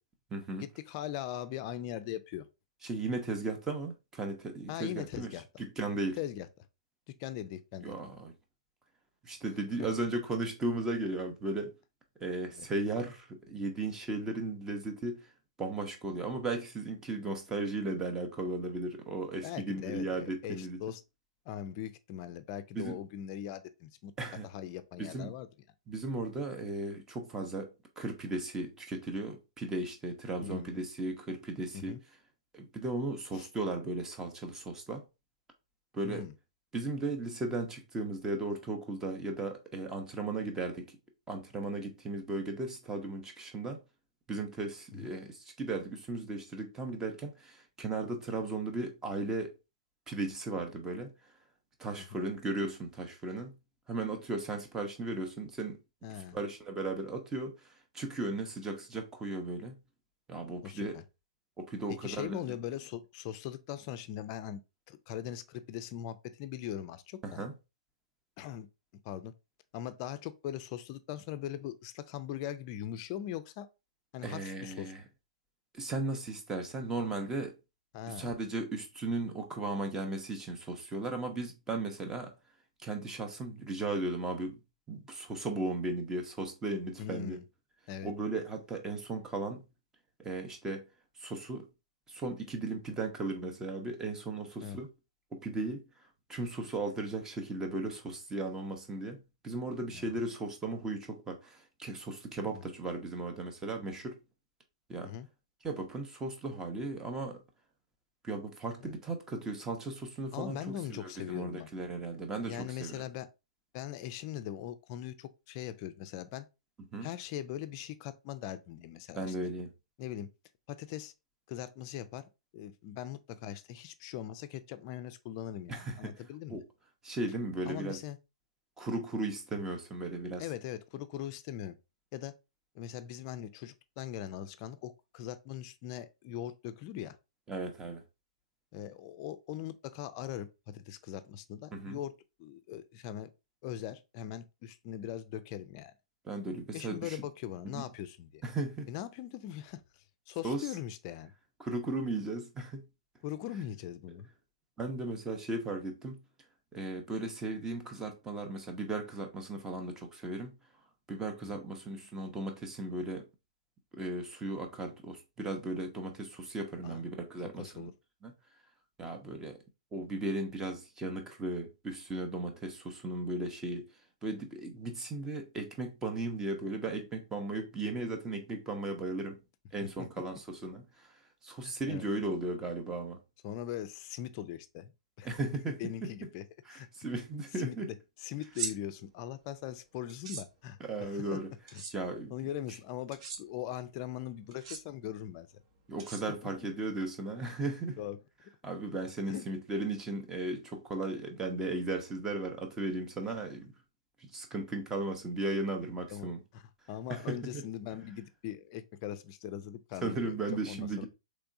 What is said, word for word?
Hı hı. Gittik hala abi aynı yerde yapıyor. Şey yine tezgahta mı? Kendi te- Ha yine tezgah değil mi? tezgahta. Dükkan değil. Tezgahta. Dükkan değil, dükkan değil. Ya işte dedi az önce konuştuğumuza geliyor abi. Böyle e, Evet. seyyar yediğin şeylerin lezzeti bambaşka oluyor. Ama belki sizinki nostaljiyle de alakalı olabilir. O eski Belki de günleri evet, yad e, ettiğiniz eş için. dost, yani büyük ihtimalle belki de o, o Bizim günleri yad ettiğimiz için mutlaka daha iyi yapan yerler bizim vardır yani. bizim orada e, çok fazla kır pidesi tüketiliyor. Pide işte Trabzon Hmm. pidesi, kır Hı hı. pidesi. E, Bir de onu sosluyorlar böyle salçalı sosla. Böyle Hmm. bizim de liseden çıktığımızda ya da ortaokulda ya da e, antrenmana giderdik. Antrenmana gittiğimiz bölgede stadyumun çıkışında bizim tes Hı hı. e, giderdik. Üstümüzü değiştirdik. Tam giderken kenarda Trabzon'da bir aile pidecisi vardı böyle. Taş Hı hı. fırın görüyorsun taş fırının. Hemen atıyor sen siparişini veriyorsun. Senin Ha, siparişinle beraber atıyor. Çıkıyor önüne sıcak sıcak koyuyor böyle. Ya bu o pide süper. o pide o Peki kadar şey mi oluyor lezzetli. böyle so- sosladıktan sonra, şimdi ben hani t- Karadeniz kırık pidesi muhabbetini biliyorum az çok da. Aha. Pardon. Ama daha çok böyle sosladıktan sonra böyle bir ıslak hamburger gibi yumuşuyor mu, yoksa hani hafif bir sos mu? Ee, Sen nasıl istersen normalde Ha. sadece üstünün o kıvama gelmesi için sosluyorlar ama biz ben mesela kendi şahsım rica ediyordum abi bu sosa boğun beni diye soslayın lütfen diye. Hmm. O Evet. böyle hatta en son kalan e, işte sosu son iki dilim piden kalır mesela abi en son o Evet. sosu o pideyi tüm sosu aldıracak şekilde böyle sos ziyan olmasın diye. Bizim orada bir şeyleri Ya. soslama huyu çok var. Ke soslu kebap Evet. da var bizim orada mesela meşhur. Hı Ya hı. kebapın soslu hali ama ya bu farklı Evet. bir tat katıyor. Salça sosunu Ama falan ben de çok onu çok seviyor bizim seviyorum bak. oradakiler herhalde. Ben de çok Yani seviyorum. mesela ben ben eşimle de o konuyu çok şey yapıyoruz. Mesela ben Hı hı. her şeye böyle bir şey katma derdindeyim. Mesela Ben de işte öyleyim. ne bileyim, patates kızartması yapar. Ee, Ben mutlaka işte hiçbir şey olmasa ketçap mayonez kullanırım yani. Anlatabildim mi? O şey değil mi böyle Ama biraz mesela kuru kuru istemiyorsun böyle biraz. evet, evet, kuru kuru istemiyorum. Ya da mesela bizim hani çocukluktan gelen alışkanlık, o kızartmanın üstüne yoğurt dökülür ya. Evet abi. E, o, onu mutlaka ararım patates kızartmasında Hı da. hı. Yoğurt e, hemen özer. Hemen üstüne biraz dökerim yani. Ben de öyle. Mesela Eşim böyle düşün. bakıyor bana, Hı ne hı. yapıyorsun diye. E ne yapayım dedim ya. Sos Sosluyorum işte yani. kuru kuru mu yiyeceğiz? Kuru kuru mu yiyeceğiz bunu? Ben de mesela şey fark ettim. Ee, böyle sevdiğim kızartmalar mesela biber kızartmasını falan da çok severim. Biber kızartmasının üstüne o domatesin böyle e, suyu akar. O, biraz böyle domates sosu yaparım ben Aa, biber çok hoş kızartmasının olur. üstüne. Ya böyle o biberin biraz yanıklığı üstüne domates sosunun böyle şeyi böyle di- bitsin de ekmek banayım diye böyle ben ekmek banmayı yemeğe zaten ekmek banmaya bayılırım. En son kalan sosuna. Sos sevince Evet. öyle oluyor galiba ama. Sonra böyle simit oluyor işte. Benimki gibi. Simit. Simitle, simitle yürüyorsun. Allah'tan sen sporcusun da. Ha, doğru. Ya Onu göremiyorsun. Ama bak, o antrenmanı bir bırakırsam görürüm ben seni. o kadar fark ediyor diyorsun ha. Çok. Abi ben senin simitlerin için e, çok kolay bende egzersizler var. Atı vereyim sana. Hiç sıkıntın kalmasın. Bir ayını alır Tamam. maksimum. Ama öncesinde ben bir gidip bir ekmek arası bir şeyler hazırlayıp karnımı Sanırım ben de doyuracağım. Ondan şimdi sonra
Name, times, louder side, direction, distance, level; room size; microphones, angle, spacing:
voice 1, 0.3-0.7 2.8-6.2 7.8-8.3 9.2-11.7 12.2-15.2 15.6-20.8 22.7-23.0 24.2-24.5 25.0-25.3 25.9-32.0 32.5-35.0 35.9-36.2 36.7-40.9 41.3-43.8 44.3-49.5 50.1-51.1 51.8-53.5 53.9-55.8 56.3-57.5 57.9-59.7 60.3-61.0 61.6-62.6 67.2-67.5 74.2-75.0 75.7-77.6 78.1-82.3 82.8-84.6 84.9-87.4 88.0-89.6 90.2-90.8 91.2-91.7 92.1-94.9 95.3-95.8 96.3-99.2 99.4-104.2 104.9-105.1 105.6-107.4 108.2-113.0 116.9-117.1 119.1-119.7 125.7-126.1 126.5-126.6 127.0-128.0 128.8-130.4 137.5-138.0 141.7-142.0 146.2-147.2 147.7-147.9 148.4-148.9 150.4-150.7 151.6-152.8 154.8-156.2 156.7-160.5 161.1-163.2 164.0-167.9 168.2-168.3 169.0-169.6 169.9-173.9 174.2-179.4 179.7-181.1 181.4-183.2 185.2-185.8 186.7-187.9 190.8-191.5 191.9-192.3 195.9-198.0 198.6-203.7 204.2-206.4 207.1-207.7 210.0-211.1, right 2 dB, 15° right, 0.7 m, -36 dB
voice 2, 0.9-2.4 4.7-5.4 6.1-6.5 7.2-7.9 12.5-12.7 19.4-21.0 21.5-25.5 30.4-30.8 31.7-32.0 33.3-33.5 36.0-36.3 44.9-45.1 56.0-56.4 60.6-61.0 61.9-64.6 64.9-67.4 68.4-68.7 69.0-69.3 69.7-73.7 74.1-74.9 77.9-78.3 87.0-87.4 87.9-88.1 94.6-94.8 99.9-100.1 102.5-102.6 105.0-105.3 108.8-109.0 110.3-111.7 112.5-113.3 113.7-116.5 117.0-119.4 120.0-120.3 120.7-121.1 121.5-122.2 122.5-126.6 127.6-128.2 130.4-131.8 132.1-132.3 132.7-137.2 138.7-142.1 142.4-143.3 143.6-145.9 146.7-148.4 148.9-149.8 150.3-151.3 153.2-154.3 166.8-167.0 167.6-167.9 181.6-182.1 183.4-186.4 186.7-186.9 187.5-187.8 188.2-191.4 191.7-191.8 192.3-195.5 196.6-196.7 198.0-198.2 199.3-199.4 206.1-206.6 206.9-210.4 210.7-211.1, left 11 dB, 40° left, 0.4 m, -40 dB
sound 1, 188.4-188.7 190.1-190.4 191.7-191.9 193.1-193.4 194.5-194.8 196.0-196.6, right 5 dB, 50° right, 0.9 m, -38 dB
3.5 x 3.1 x 2.6 m
hypercardioid pair, 130°, 4 cm